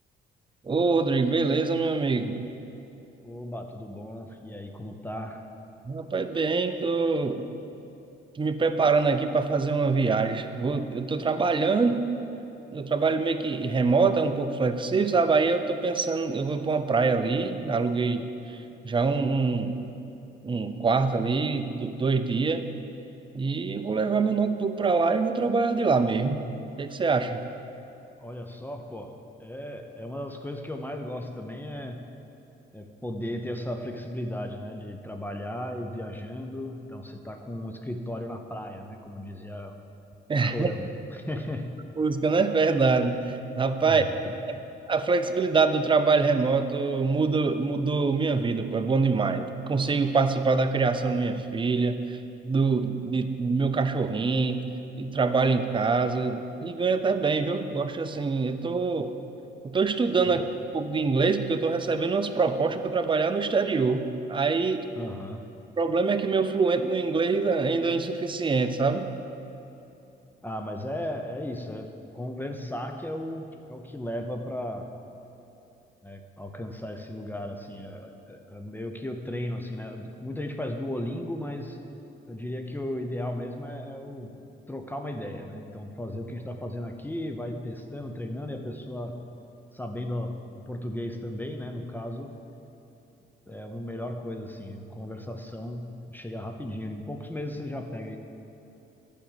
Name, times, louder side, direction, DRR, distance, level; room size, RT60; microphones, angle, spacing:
voice 1, 0.6-2.4 5.9-7.5 8.4-12.1 12.7-18.3 18.8-19.9 20.4-22.7 23.3-26.4 26.8-27.4 40.3-40.7 42.0-44.0 44.9-52.2 52.4-54.6 55.0-59.1 59.6-60.4 60.7-64.9 65.8-69.1, right 4 dB, 25° right, 9 dB, 0.6 m, -25 dB
voice 2, 3.2-5.5 28.2-32.1 32.7-39.7 40.3-41.8 43.8-44.4 60.2-60.5 64.9-65.5 70.4-74.9 76.0-81.8 82.3-84.4 84.7-89.2 89.7-92.4 93.5-98.2, left 1 dB, 10° left, 4 dB, 0.7 m, -36 dB
10.0 x 5.1 x 8.0 m, 2.9 s
cardioid pair, 90°, 20 cm